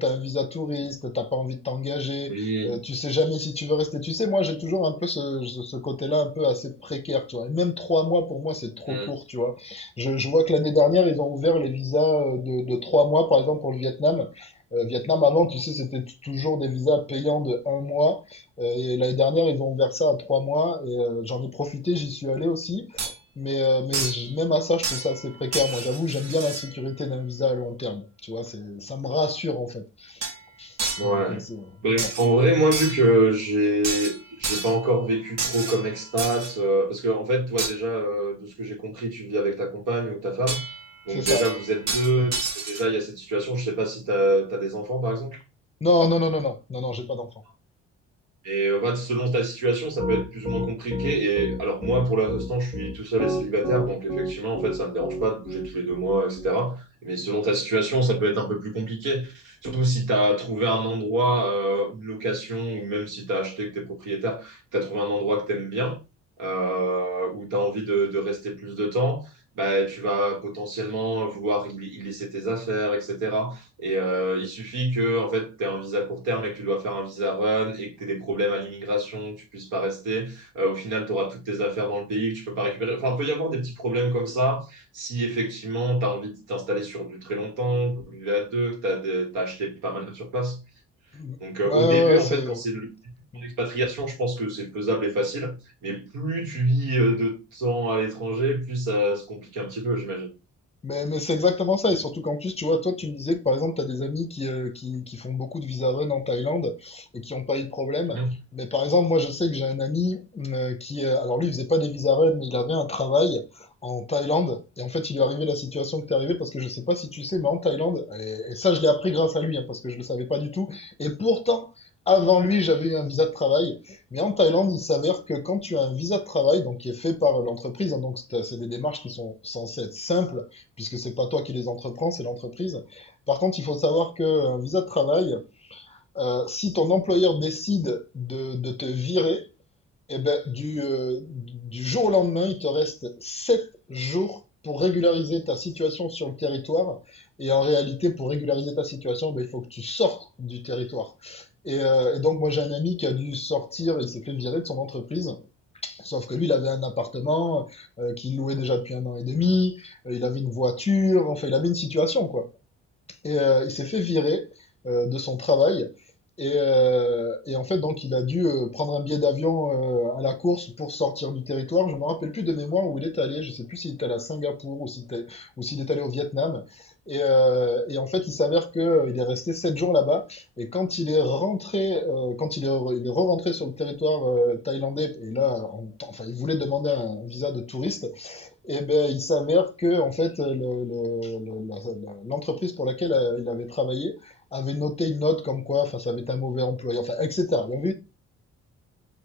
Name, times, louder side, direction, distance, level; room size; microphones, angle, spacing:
voice 1, 0.0-30.2 30.6-31.7 31.9-32.1 41.1-41.4 45.8-47.3 91.1-91.4 91.7-92.6 100.8-108.2 108.5-121.7 122.1-135.4 135.7-139.4 140.1-155.4 155.8-162.5 163.2-164.4 164.8-165.9 166.4-197.9, left 2 dB, 20° left, 0.6 m, -25 dB
voice 2, 2.3-2.7 8.9-9.1 31.0-31.4 31.8-40.6 41.1-45.4 48.4-66.0 66.4-69.2 69.5-90.6 91.4-92.9 93.3-95.5 95.8-100.3 108.1-108.3, right 1 dB, 85° right, 1.5 m, -26 dB
sound 1, 23.0-23.1 23.9-24.3 24.8-25.3 25.5-26.7 30.2-30.4 30.8-31.2 32.0-32.4 32.7-33.1 33.8-34.9 35.4-36.5 37.6-37.8 40.5-40.9 41.3-42.8, right 4 dB, 60° right, 1.2 m, -30 dB
Piano, 50.0-56.4, left 1 dB, 15° right, 1.4 m, -29 dB
4.6 x 2.6 x 3.2 m
cardioid pair, 90°, 30 cm